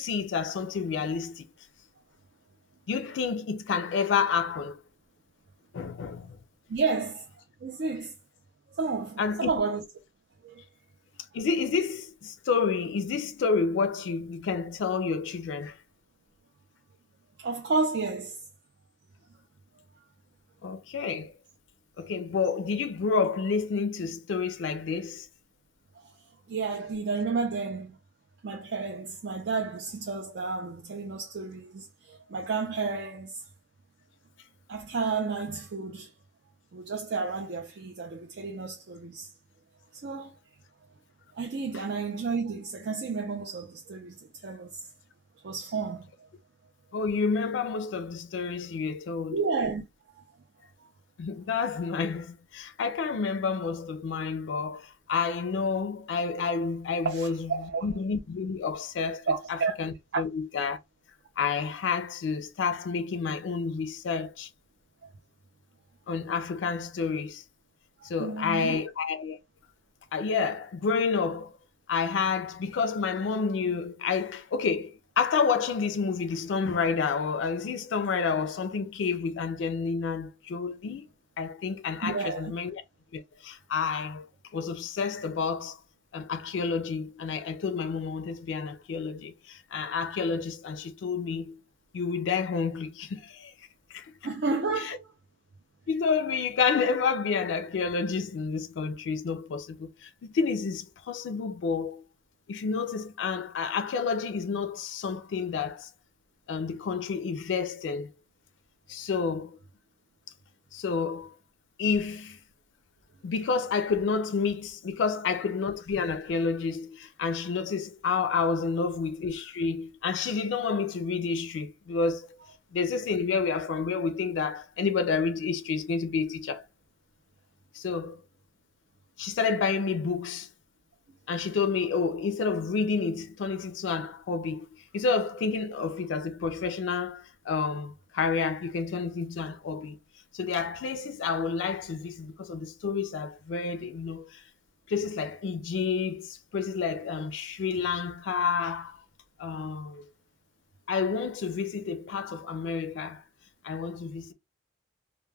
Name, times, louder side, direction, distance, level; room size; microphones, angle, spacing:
voice 1, 0.0-1.5 2.9-4.8 5.7-6.4 9.2-9.5 11.3-15.8 20.6-21.3 22.0-25.3 41.7-41.8 46.9-49.4 51.2-57.5 57.8-60.8 61.4-64.5 66.1-67.4 68.0-69.4 70.1-71.5 71.9-81.1 81.4-82.7 83.1-84.3 84.5-85.8 86.1-91.6 91.9-93.5 93.9-94.1 94.8-95.0 95.9-102.0 102.5-105.9 106.5-108.1 108.9-109.5 110.7-111.3 111.8-112.4 113.2-122.3 122.7-126.7 127.7-128.2 129.2-130.5 131.3-140.0 140.3-144.4 144.9-149.0 149.4-150.0 150.9-153.2 153.6-154.3, left 5 dB, 80° left, 0.3 m, -29 dB
voice 2, 6.7-7.3 7.6-8.1 8.7-9.8 10.4-10.6 17.4-18.4 26.0-26.1 26.5-28.0 28.4-33.4 34.7-36.1 36.7-39.3 39.9-40.4 41.3-44.9 45.4-46.1 49.3-49.8 50.2-50.3 57.1-57.9 59.3-59.7 60.1-60.2 65.0-65.1 68.0-68.8 82.0-82.5 94.2-95.1, right 4 dB, 60° right, 0.4 m, -31 dB
2.2 x 2.1 x 3.2 m
head